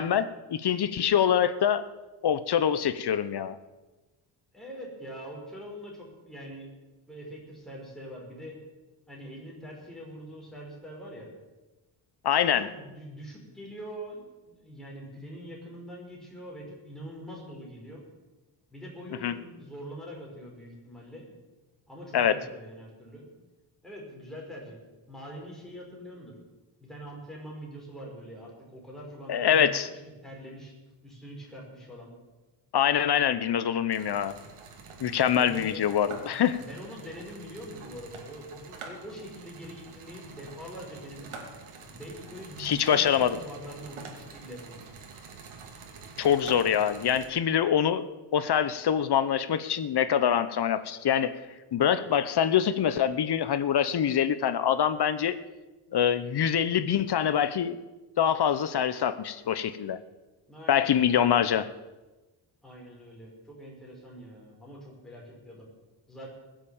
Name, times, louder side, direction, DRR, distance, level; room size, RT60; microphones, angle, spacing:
voice 1, 0.0-1.8 2.2-3.6 12.2-12.7 19.2-19.3 22.1-22.4 29.3-29.9 32.7-34.3 35.0-36.6 42.6-43.4 46.2-48.1 48.3-51.3 51.7-55.4 55.9-57.8 58.2-60.0 60.7-61.7, left 9 dB, 55° left, 14 dB, 0.9 m, -25 dB
voice 2, 4.5-6.7 7.1-8.6 9.1-11.3 12.6-14.2 14.5-18.0 18.7-21.3 21.9-23.3 23.8-24.8 25.1-26.3 26.8-30.7 31.0-32.1 35.2-35.9 36.6-41.3 41.8-44.8 60.5-60.8 62.6-65.7 66.1-66.3, equal, ahead, -3 dB, 5.5 m, -43 dB
sound 1, 33.9-47.3, right 4 dB, 80° right, 2.7 m, -46 dB
21.0 x 7.6 x 7.2 m, 1.1 s
cardioid pair, 110°, 48 cm